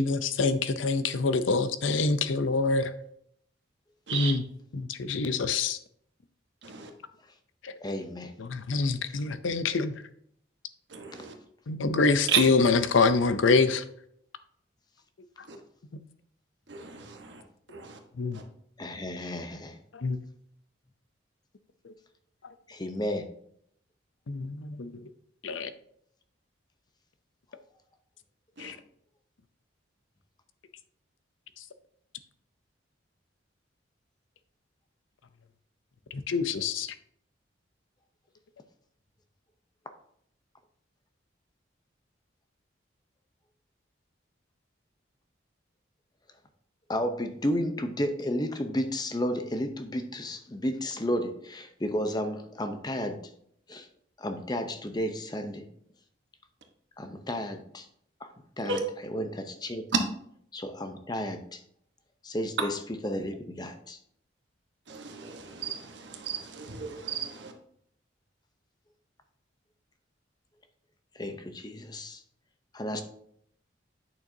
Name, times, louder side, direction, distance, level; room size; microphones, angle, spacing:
voice 1, 0.0-2.9 4.1-4.4 4.7-5.8 7.6-7.7 8.4-9.9 11.7-13.8 18.2-18.4 19.9-20.2 21.9-22.0 24.3-24.9 25.4-25.7 28.6-28.8 36.1-36.9, left 4 dB, 80° left, 0.6 m, -26 dB
voice 2, 7.8-8.3 18.8-19.8 22.7-23.3 46.9-53.2 53.7-53.9 54.2-55.7 57.0-57.9 58.2-58.3 58.6-58.8 59.1-59.8 60.5-61.6 62.2-62.8 63.0-64.0 71.2-72.2 72.7-73.0, equal, 20° left, 0.6 m, -32 dB
voice 3, 10.9-11.3 12.3-12.4 15.5-15.6 16.7-17.4 17.7-18.0 18.3-18.4 28.6-28.7 58.7-58.8 64.9-67.5, right 7 dB, 65° right, 1.2 m, -34 dB
8.7 x 6.5 x 2.7 m
head